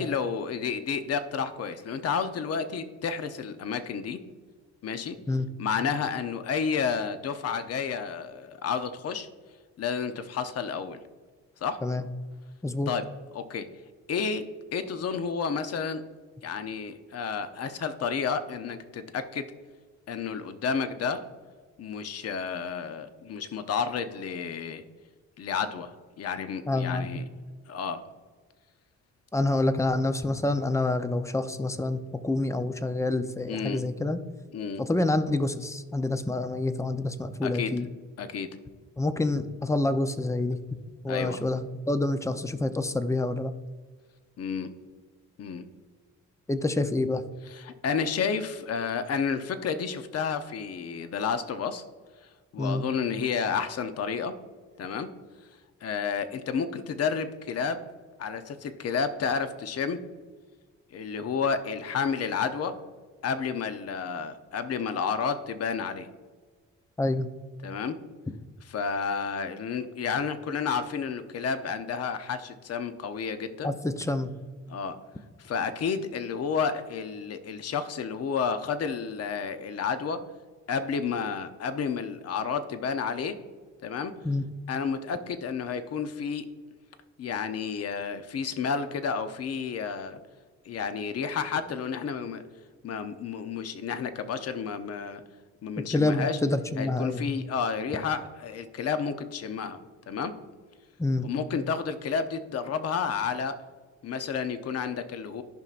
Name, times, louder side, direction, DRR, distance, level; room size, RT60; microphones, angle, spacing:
voice 1, 0.0-4.2 4.8-5.2 5.6-9.3 9.8-11.0 11.6-11.8 12.9-13.1 13.3-13.7 14.1-16.0 16.4-19.5 20.1-21.3 21.8-24.8 25.4-27.2 27.7-28.0 33.5-33.8 34.5-34.8 37.4-37.7 38.2-38.5 41.1-41.4 44.4-44.7 45.4-45.6 47.5-51.8 52.5-54.3 54.8-55.1 55.8-57.9 58.2-60.0 60.9-62.8 63.2-66.1 67.6-68.0 68.7-73.7 74.7-75.0 75.4-80.2 80.7-83.4 83.8-84.1 84.7-86.5 87.2-90.2 90.6-92.4 92.8-95.2 95.6-96.4 96.8-99.8 100.1-100.3 101.2-103.6 104.0-105.4, left 6 dB, 55° left, 9 dB, 0.8 m, -31 dB
voice 2, 26.7-27.1 29.3-34.2 34.8-37.9 39.0-40.6 41.0-43.5 46.5-47.2 52.6-52.8 67.0-67.3 73.6-74.3 84.2-84.4 95.9-97.2 101.0-101.3, left 2 dB, 10° left, 10 dB, 0.6 m, -27 dB
14.0 x 5.6 x 2.5 m, 1.4 s
cardioid pair, 90°, 30 cm